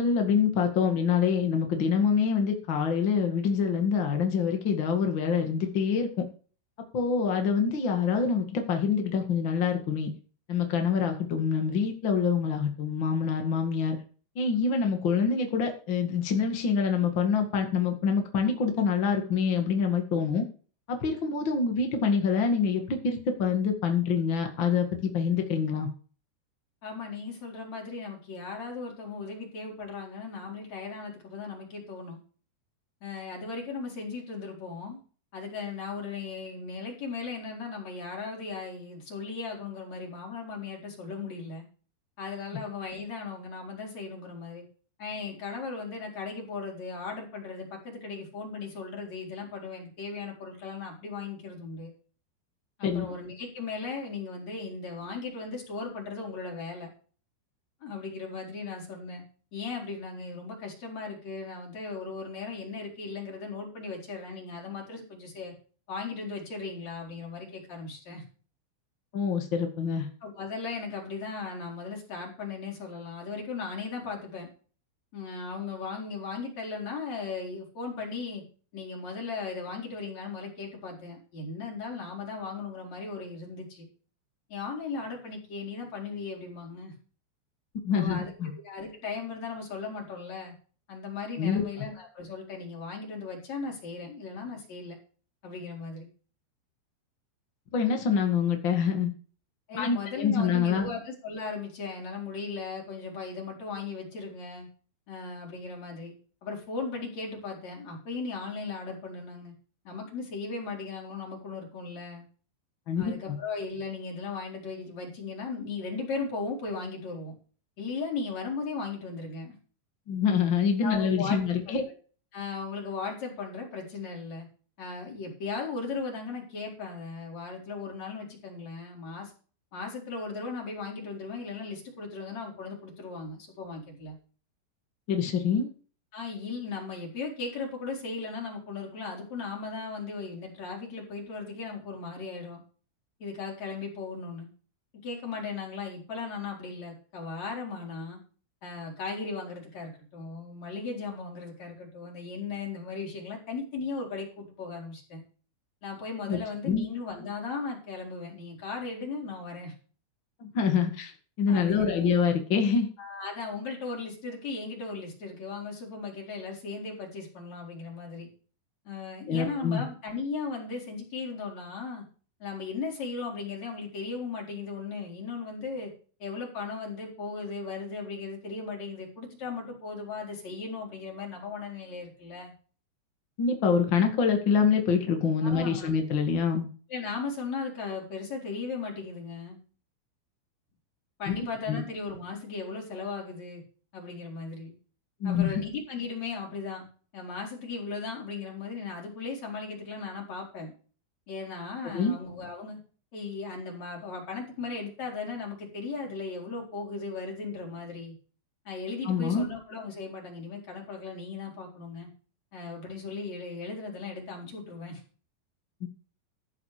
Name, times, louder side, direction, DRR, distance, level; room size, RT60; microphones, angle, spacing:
voice 1, 0.0-6.2 6.9-10.1 10.5-14.0 14.3-20.4 20.9-25.9 52.8-53.1 69.1-70.1 87.8-88.5 91.4-91.6 97.7-99.1 99.7-100.9 112.9-113.4 120.1-121.8 135.1-135.7 156.3-156.4 156.6-156.9 160.4-161.1 161.4-162.9 169.3-169.8 183.4-186.7 191.3-191.4 191.7-191.8 195.2-195.6 201.9-202.2 209.0-209.5 215.8-215.9, left 6 dB, 90° left, 4 dB, 1.0 m, -26 dB
voice 2, 26.8-32.2 33.0-35.0 35.3-41.6 42.2-44.7 45.0-51.9 52.8-56.9 57.8-59.2 59.5-65.5 65.9-68.2 70.2-74.5 75.1-78.4 78.7-83.9 84.5-86.9 87.9-88.3 88.6-90.5 90.9-95.0 95.4-96.1 99.7-104.7 105.1-106.1 106.4-109.5 109.9-112.2 113.0-117.3 117.8-119.6 120.8-121.8 122.3-124.5 124.8-129.3 129.7-134.2 136.1-142.6 143.2-144.5 145.0-148.2 148.6-155.2 155.8-159.7 161.5-162.1 163.0-168.3 168.9-172.0 172.4-175.9 176.2-182.5 185.4-185.9 186.9-189.6 191.2-193.6 193.9-194.7 195.2-196.9 197.1-200.7 201.3-202.8 203.1-208.2 208.7-212.1 212.5-215.0, left 4 dB, 35° left, -1 dB, 5.2 m, -37 dB
14.0 x 9.0 x 5.0 m, 0.39 s
omnidirectional pair, 5.7 m